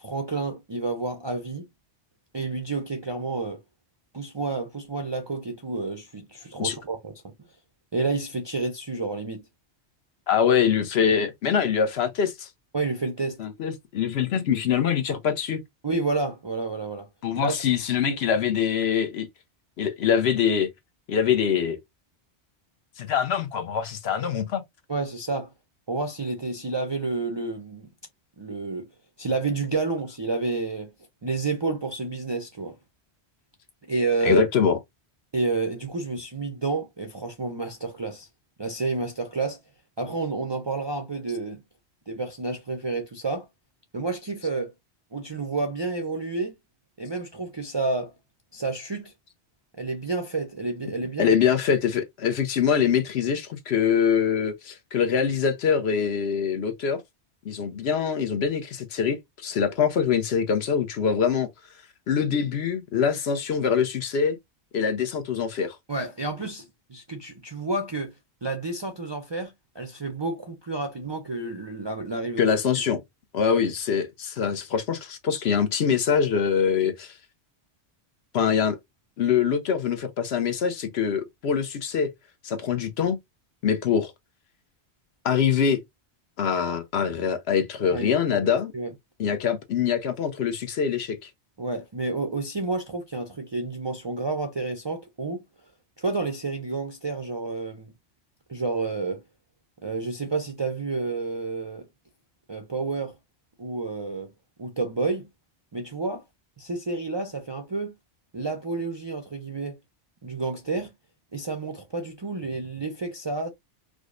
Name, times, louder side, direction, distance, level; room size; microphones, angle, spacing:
voice 1, 0.0-1.7 2.3-3.6 4.1-7.3 7.9-9.4 12.7-13.4 15.8-17.1 17.4-17.6 18.0-18.2 24.9-25.5 25.9-27.9 28.4-28.9 29.2-30.9 31.2-32.8 33.9-34.4 35.3-38.3 38.6-39.6 40.0-41.6 42.1-43.5 43.9-44.7 45.1-46.5 47.0-48.1 48.5-49.1 49.8-51.4 65.9-68.1 68.4-72.5 87.9-88.9 91.6-95.4 96.0-97.9 98.5-99.2 99.8-101.9 102.5-103.1 103.6-104.3 104.6-105.3 105.7-106.2 106.6-107.9 108.3-109.8 110.2-110.9 111.3-113.5, right 3 dB, 40° right, 0.4 m, -30 dB
voice 2, 10.3-12.5 13.4-15.6 17.2-19.3 19.8-20.7 21.1-21.8 23.0-24.6 34.2-34.8 51.2-57.0 57.4-59.2 59.4-61.5 62.1-64.4 64.7-65.8 72.4-73.0 73.3-77.1 78.3-78.8 79.2-82.1 82.4-83.2 83.6-84.1 85.2-85.8 86.4-88.7 89.2-91.3, left 7 dB, 70° left, 0.9 m, -24 dB
4.9 x 2.1 x 2.4 m
omnidirectional pair, 1.1 m